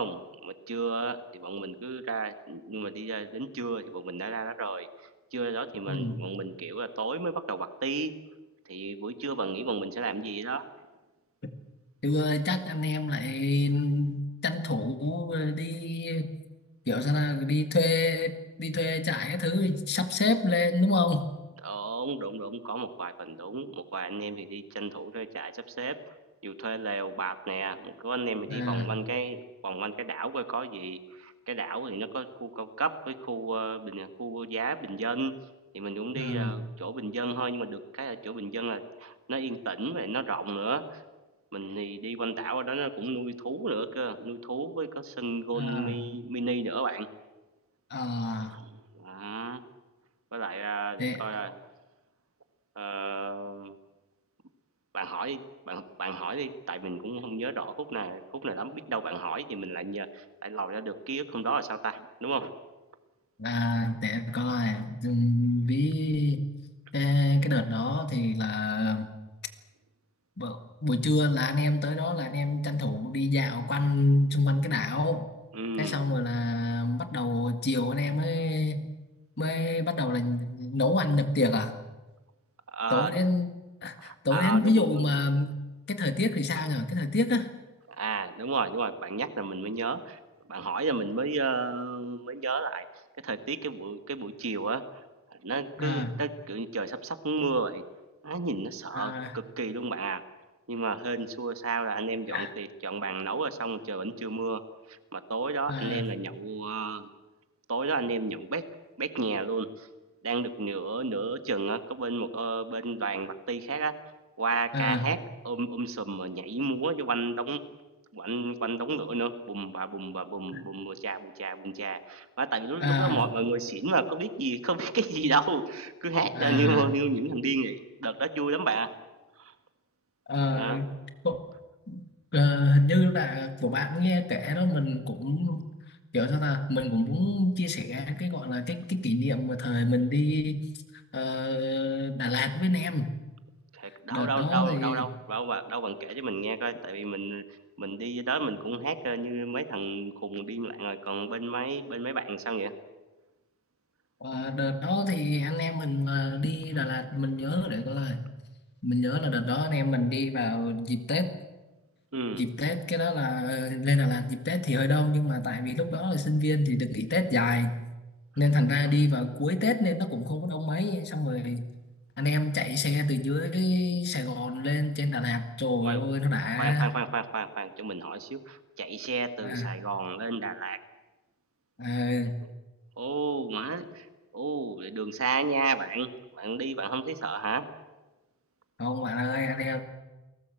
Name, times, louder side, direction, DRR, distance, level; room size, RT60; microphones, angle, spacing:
voice 1, 0.0-4.9 5.3-8.1 8.7-10.6 21.6-26.0 26.4-35.3 35.7-41.0 41.5-47.1 48.2-48.7 48.9-49.6 50.3-51.6 52.8-53.8 54.9-62.5 75.5-76.0 82.7-83.2 84.0-85.1 87.9-90.2 90.5-92.9 93.2-94.8 95.3-97.8 98.2-100.2 100.7-104.6 104.9-107.1 107.7-108.6 109.0-109.9 110.2-113.9 114.4-115.2 115.4-117.6 118.1-128.9 129.4-129.5 130.5-130.8 143.7-147.4 147.8-152.7 156.7-157.1 162.1-162.4 175.8-176.0 176.6-180.8 183.0-184.1 184.3-187.7, right 4 dB, 75° right, 10 dB, 1.7 m, -32 dB
voice 2, 5.9-6.2 12.0-16.3 16.9-21.3 28.5-28.9 36.2-36.6 45.5-46.0 47.9-48.6 51.0-51.2 63.4-66.5 66.9-69.1 70.4-75.3 75.8-78.9 79.4-81.7 82.9-83.5 83.8-85.5 85.9-87.5 95.8-96.1 98.9-99.3 102.3-102.5 105.7-106.1 114.7-115.1 120.5-120.6 122.8-123.2 126.4-126.8 130.3-130.9 131.2-131.4 131.9-132.0 132.3-135.7 136.1-140.6 141.1-143.1 144.1-145.0 154.2-158.3 158.8-161.3 162.3-167.8 168.4-171.7 172.2-176.9 179.4-179.7 181.8-182.4 188.8-189.8, left 2 dB, 50° left, 8 dB, 2.0 m, -27 dB
29.5 x 19.0 x 7.8 m, 1.1 s
head